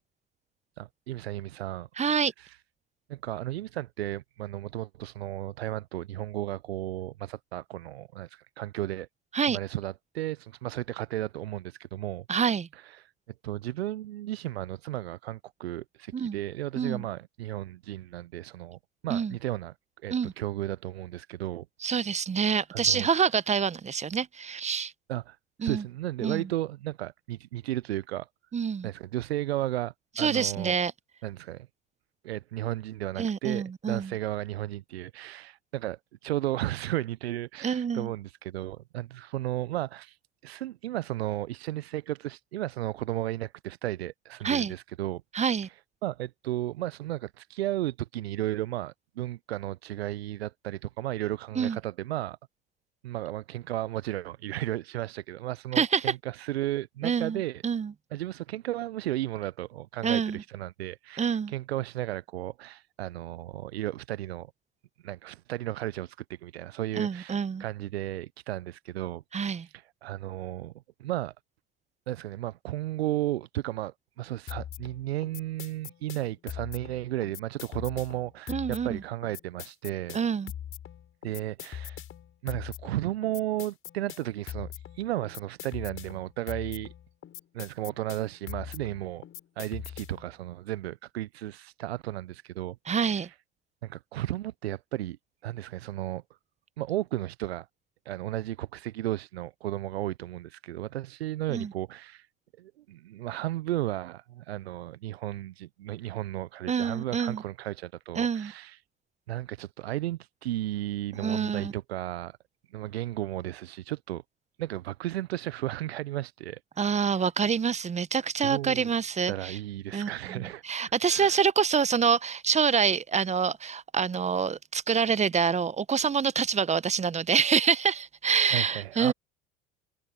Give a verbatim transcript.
あ、ユミさん、ユミさん。はい。なんか、あの、ユミさんって、あの、もともとその、台湾と日本語がこう、混ざった、この、なんですかね、環境ではい。生まれ育って、その、まあ、そういった家庭だと思うんですけども、はい。えっと、自分自身もあの、妻が韓国うん。籍で、で、私がうん。まあ、日本人なんで、その、まあ、うん。似たような、えっと、うん。境遇だと思うんですけど、そうですね。私、あの、母が台湾なんですよね。あ、うん。そうですね。なんで、割うん。と、なんか似て、似ているというか、うん。なんですか、女性側が、あそうですの、ね。なんですかね、えー日本人ではなくうん。うて、ん。うん。男性側が日本人っていう、なんか、ちょうどすごい似てるうん。と思うんですけど、なんで、この、まあ、すん、今、その、一緒に生活し、今、その子供がいなくて二人で住んでるんではい。すけど、はい。まあ、えっと、まあ、そのなんか付き合うときにいろいろ、まあ、文化の違いだったりとか、まあ、いろいろ考うん。え方で、まあ、まあ、まあ、喧嘩はもちろんいろいろしましたけど、まあ、その喧嘩するうん。中で、うん。まあ自分、その喧嘩はむしろいいものだと考えてるうん。人なんで、うん。喧嘩をしながら、こう、あのいろ、二人の、なんか二人のカルチャーを作っていくみたいな、そういううん。うん。感じで来たんですけど、はい。あのまあ、なんですかね、まあ、今後というか、まあ、まあ、そうです、さにねん以内かさんねん以内ぐらいで、まあ、ちょっと子供もうん。やっぱりうん。考えてまして、うん。で、まあ、なんかその子供ってなった時に、その、今はそのふたりなんで、まあ、お互い、なんですか、もう大人だし、まあ、すでにもう、アイデンティティとか、その、全部確立した後なんですけど、はい。なんか子供ってやっぱり、なんですかね、その、まあ、多くの人が、あの、同じ国籍同士の子供が多いと思うんですけど、私のように、うん。こう、まあ、半分は、あの、日本人の、日本のカルチャー、半うん。分は韓うん。国のカルチャーだと、うん。なんかちょっとアイデンティティのう問題ん。とか、まあ、言語もですし、ちょっと、なんか漠然とした不安がありまして、ああ、わかります。めちゃくちゃわかりどうします。たらいいですかうん。ね。私はそれこそ、その、将来、あの、あの、作られるであろう、お子様の立場が私なのではいはい。あ、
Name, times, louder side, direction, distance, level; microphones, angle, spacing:
voice 1, 0.8-1.9 2.4-2.6 3.1-9.1 9.5-12.3 12.7-13.1 13.4-19.7 20.0-21.7 22.7-23.3 25.1-28.3 28.8-30.8 31.2-31.7 32.2-45.2 45.6-52.4 53.0-57.6 58.1-64.5 65.0-70.7 71.0-71.3 72.1-80.2 81.2-82.0 82.4-86.9 87.5-89.2 89.6-93.3 93.8-95.2 95.4-96.2 96.8-97.7 98.1-102.3 102.6-108.8 109.3-112.4 112.7-114.2 114.6-117.2 118.4-120.6 121.1-121.4 128.5-129.1, right 15 dB, 90° right, 0.5 m, -34 dB
voice 2, 2.0-2.3 9.3-9.6 12.3-12.7 16.1-16.4 16.8-17.1 19.1-19.4 20.1-20.3 21.8-24.9 25.6-25.8 26.2-26.5 28.5-28.9 30.2-30.9 33.2-34.1 37.6-38.1 44.4-44.7 45.3-45.7 51.6-51.8 55.8-56.1 57.0-57.9 60.0-60.4 61.2-61.5 67.0-67.6 69.3-69.7 78.5-79.0 80.1-80.5 92.9-93.3 101.5-101.7 106.7-107.4 108.2-108.5 111.2-111.7 116.8-119.6 119.9-120.1 120.6-129.1, right 6 dB, 20° right, 0.8 m, -26 dB
sound 1, 74.5-90.3, left 10 dB, 45° left, 5.3 m, -42 dB
hypercardioid pair, 70°, 30 cm